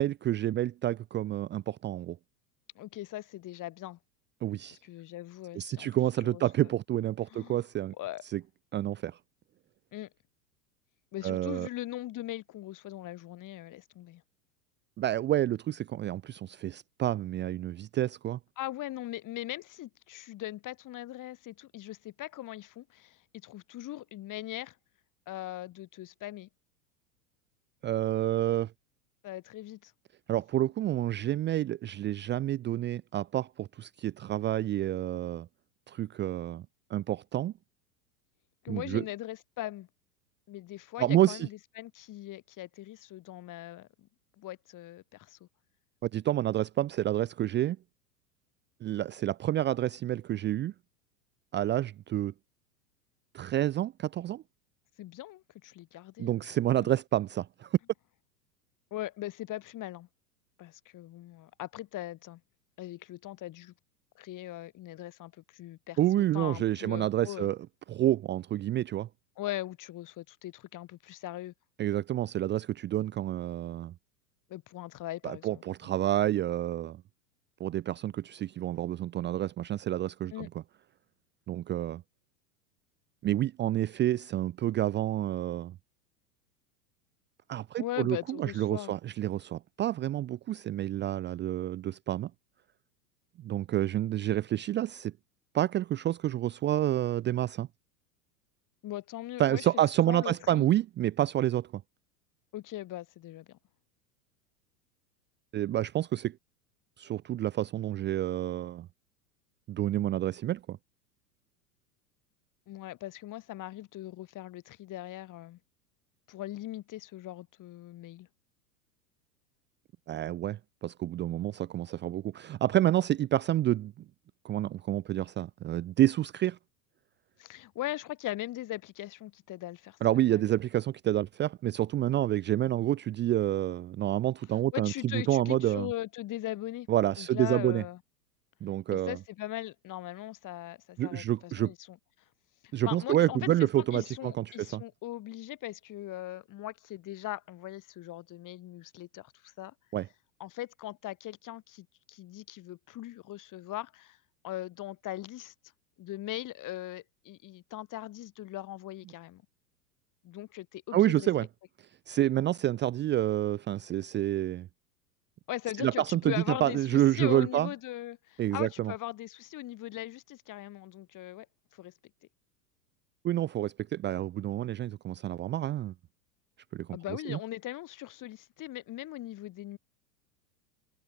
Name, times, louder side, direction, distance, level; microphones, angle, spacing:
voice 1, 0.0-2.2 4.4-4.8 5.5-7.9 8.2-8.4 8.7-9.2 11.2-11.7 15.0-18.4 27.8-28.7 30.3-35.5 35.9-36.6 36.9-37.5 38.7-39.0 41.0-41.5 46.0-47.8 48.8-50.7 51.5-52.3 53.3-54.4 56.2-57.8 66.0-67.6 67.9-69.1 71.8-73.9 75.2-77.0 77.6-80.5 81.5-82.0 83.2-85.7 87.5-92.3 93.4-95.1 95.5-97.7 99.4-101.8 105.5-106.4 107.0-108.9 109.7-110.8 120.1-123.9 124.4-126.6 130.0-135.9 136.9-137.8 138.6-139.2 141.0-141.7 142.7-144.8 149.9-150.1 160.9-161.5 162.1-164.7 165.8-167.7 168.4-168.9 173.2-175.9 176.7-176.9 177.3-177.4, right 13 dB, 20° right, 0.7 m, -29 dB
voice 2, 2.8-4.0 4.8-5.9 6.2-6.4 7.3-7.6 8.0-8.2 9.9-10.1 11.1-14.2 18.6-24.8 25.3-26.5 29.2-29.9 38.6-39.9 40.5-44.1 44.4-45.5 55.0-56.4 56.7-56.9 58.9-60.1 60.6-62.4 62.8-63.7 64.2-67.5 69.4-71.5 74.5-75.9 80.3-80.5 87.8-89.0 98.8-99.7 100.0-100.7 102.5-103.6 112.7-115.6 116.3-118.3 127.4-130.4 134.7-136.9 137.2-138.0 138.9-142.0 142.9-149.7 150.4-154.2 154.4-155.5 156.0-159.4 160.2-161.3 165.5-171.5 171.7-171.9 176.9-179.8, left 15 dB, 40° left, 7.2 m, -40 dB
hypercardioid pair, 100°, 49 cm